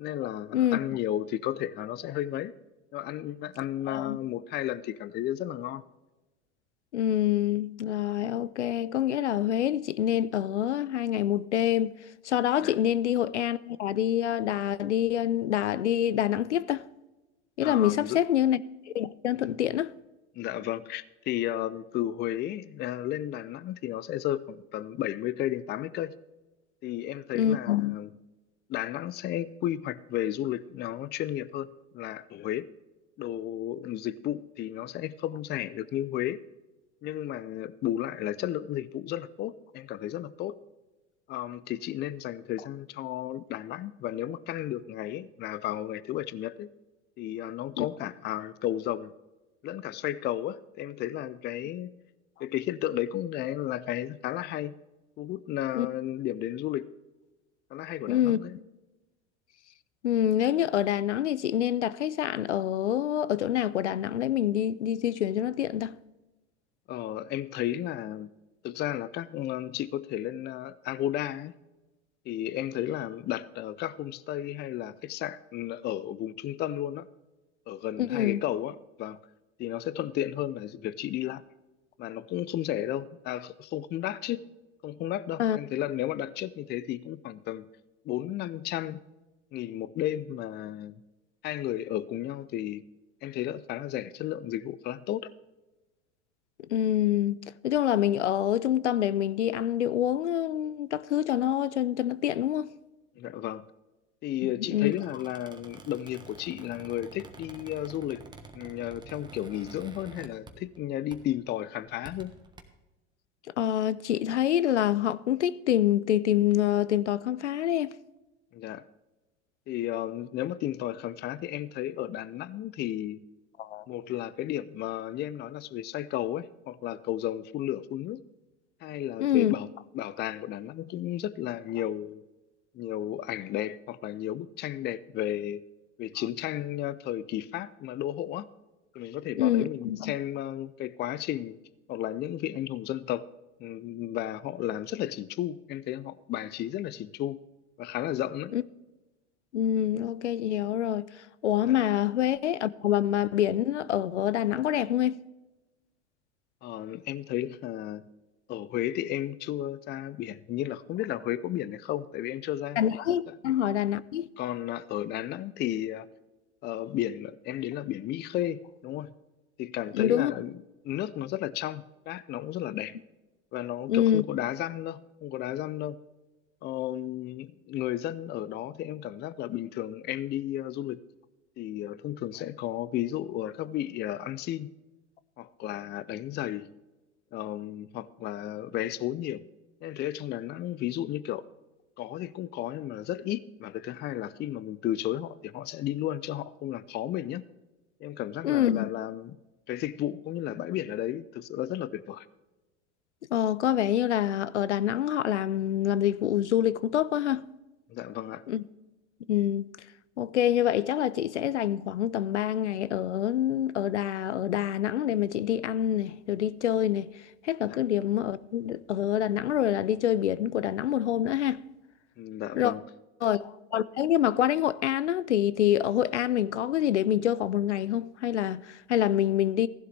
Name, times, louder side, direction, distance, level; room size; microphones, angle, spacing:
voice 1, 0.0-2.5 2.9-5.8 12.6-12.7 17.6-18.2 19.3-19.6 20.4-26.1 26.8-28.1 28.7-32.7 33.2-36.4 37.0-40.6 41.3-46.7 47.2-49.1 49.6-51.9 52.4-54.7 55.2-56.9 57.7-58.6 66.9-68.3 68.6-71.5 72.3-77.1 77.7-79.2 79.6-81.4 82.0-84.4 84.8-87.7 88.0-89.0 89.5-91.0 91.4-92.8 93.2-95.3 103.2-103.6 104.2-108.2 108.5-112.3 118.5-118.8 119.7-123.2 123.9-128.2 128.8-129.7 129.9-132.2 132.7-135.6 136.0-138.5 138.9-141.6 141.9-143.2 143.6-147.4 147.8-148.5 151.6-151.8 156.6-158.0 158.5-162.8 164.4-166.1 166.6-169.1 169.6-170.5 170.8-173.0 173.5-176.0 176.6-181.0 181.6-184.7 185.4-186.7 187.3-189.5 189.8-191.4 192.0-197.4 198.0-199.4 199.7-202.3 207.9-208.4 217.7-217.8 222.2-222.8, left 13 dB, 30° left, 0.5 m, -33 dB
voice 2, 3.9-4.2 6.9-11.9 12.2-16.8 17.6-18.6 18.9-19.9 27.3-28.0 47.8-47.9 55.7-55.9 58.1-58.4 60.0-66.0 78.0-78.4 85.4-85.6 96.7-97.4 97.6-102.7 104.4-104.9 113.6-117.9 123.6-123.8 129.2-129.5 139.4-140.1 148.5-148.6 149.5-155.2 162.8-164.3 169.9-170.3 173.9-174.2 198.4-198.9 203.3-207.5 208.5-208.6 209.3-209.7 210.2-221.6 222.6-222.7 223.2-229.7, left 11 dB, 90° left, 0.5 m, -26 dB
Squeak, 104.7-110.8 111.1-111.4 111.9-112.6, right 3 dB, 15° right, 1.4 m, -49 dB
15.5 x 11.0 x 3.4 m
hypercardioid pair, 85°, 34 cm